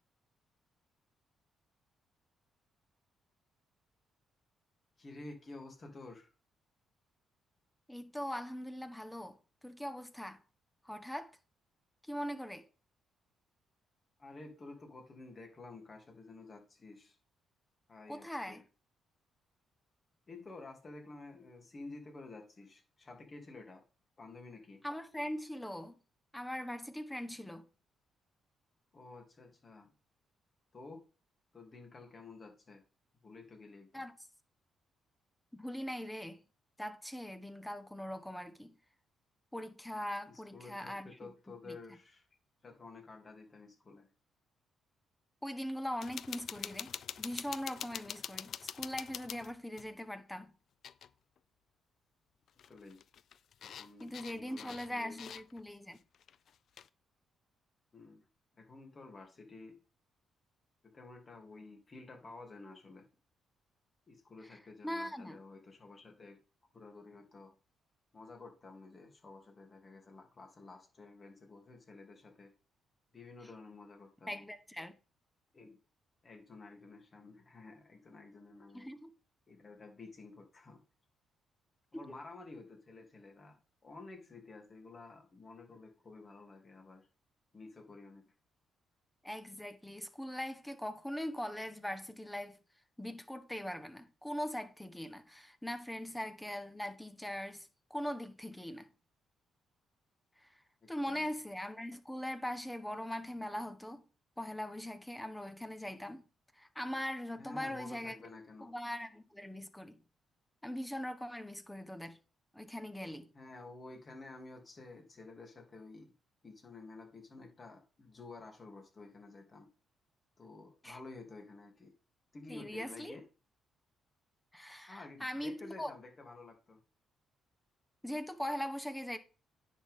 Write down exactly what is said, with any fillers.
কিরে, কি অবস্থা তোর? এই তো আলহামদুলিল্লাহ ভালো। তোর কি অবস্থা? হঠাৎ কি মনে করে? আরে তোরে তো কতদিন দেখলাম, কার সাথে যেন যাচ্ছিস। তাই আজকে কোথায়? এই তো রাস্তায় দেখলাম, সিএনজি তে করে যাচ্ছিস। সাথে কে ছিল এটা? বান্ধবী নাকি? আমার ফ্রেন্ড ছিল, আমার ভার্সিটি ফ্রেন্ড ছিল। ও আচ্ছা আচ্ছা। তো তোর দিনকাল কেমন যাচ্ছে? বলেই তো গেলি একবার। যাচ্ছ- ভুলি নাই রে, যাচ্ছে দিনকাল কোনো রকম আর কি। পরীক্ষা, স্কুলে পরীক্ষা আর থাকতে তো শুধু তোদের পরীক্ষা। সাথে অনেক আড্ডা দিতাম স্কুলে। ওই দিনগুলো অনেক মিস করি রে, ভীষণ রকমের মিস করি। স্কুল লাইফে যদি আবার ফিরে যেতে পারতাম। আসলেই এখন কিন্তু যেদিন এগুলো আর চলে যায় ফিরে। আসলে চলেই যায়। হুম, এখন তোর ভার্সিটি তেমন একটা ওই ফিলটা পাওয়া যায় না আসলে। স্কুলে থাকতে না যেমন আড্ডা না, দেওয়া হয়তো, সবার সাথে ঘোরাঘুরি হতো, মজা করতাম। ওই যে সবার সাথে দেখা গেছে ক্লাসের লাস্টের বেঞ্চে বসে ছেলেদের সাথে বিভিন্ন ধরনের মজা করতাম। Back bencher. এই একজন আরেকজনের সামনে, হ্যাঁ, একজন আরেকজনের নামে এটা ওটা বিচিং করতাম। আবার মারামারি হতো ছেলে ছেলেরা। অনেক স্মৃতি আছে, এগুলা মনে করলে খুবই ভালো লাগে, আবার মিসও করি অনেক। এক্স্যাক্টলি, স্কুল লাইফকে কখনোই কলেজ ভার্সিটি লাইফ বিট করতেই পারবে না, কোনো সাইড থেকেই না। না ফ্রেন্ড সার্কেল, না টিচার্স, কোনো দিক থেকেই না। তোর মনে অ্যাকচুয়ালি আছে আমরা স্কুলের পাশে বড় মাঠে মেলা হতো, পহেলা বৈশাখে আমরা ওইখানে যাইতাম। আমার হ্যাঁ, যতবার ওই মনে জায়গায় থাকবে যাই, না কেন? ততবার আমি তোদের মিস করি। আমি ভীষণ রকমের মিস করি তোদের ওইখানে গেলি। হ্যাঁ, ওইখানে আমি হচ্ছে ছেলেদের সাথে ওই পিছনে মেলা পিছনে একটা জুয়ার আসর বসতো, ওইখানে যাইতাম। তো ভালোই হতো এখানে আর কি। তুই কি করতি মেলায় সিরিয়াসলি? গিয়ে? আগে আমি দেখতে তো, যাইতাম, দেখতে ভালো লাগতো। যেহেতু পহেলা বৈশাখে যাই,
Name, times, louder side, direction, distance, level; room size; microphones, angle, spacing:
voice 1, 5.0-6.3 14.2-17.2 17.9-18.6 20.3-23.8 24.2-24.8 28.9-29.9 30.7-31.0 31.5-32.8 33.2-34.0 40.3-42.2 42.6-44.1 52.6-53.0 53.6-55.2 57.9-58.2 58.5-59.8 60.8-63.0 64.1-66.4 66.7-67.5 68.1-72.5 73.1-74.5 75.5-75.8 76.2-78.9 79.5-80.8 81.9-83.6 83.8-87.1 87.5-88.2 100.8-101.3 107.4-108.7 113.3-116.1 116.4-119.7 120.4-121.9 122.3-123.2 124.9-126.8, left 3 dB, 35° left, 2.9 m, -51 dB
voice 2, 7.9-9.4 9.6-10.4 10.8-11.3 12.1-12.6 18.1-18.6 24.8-26.0 26.3-27.6 33.9-34.1 35.5-36.4 36.8-38.7 39.5-41.3 41.6-41.8 45.4-50.5 54.0-56.0 64.8-65.4 74.3-74.9 78.7-79.1 82.1-82.2 89.2-92.6 93.0-98.9 100.4-100.5 100.9-104.0 104.4-106.2 106.6-108.2 108.6-110.0 110.6-112.2 112.5-113.3 120.8-121.0 122.5-123.2 124.5-125.9 128.0-129.2, equal, 5° left, 1.2 m, -41 dB
sound 1, 46.0-49.9 50.8-51.1 51.4-51.5 52.5-55.7 56.1-56.9, left 9 dB, 65° left, 0.4 m, -45 dB
9.8 x 6.0 x 3.7 m
cardioid pair, 80°, 0 cm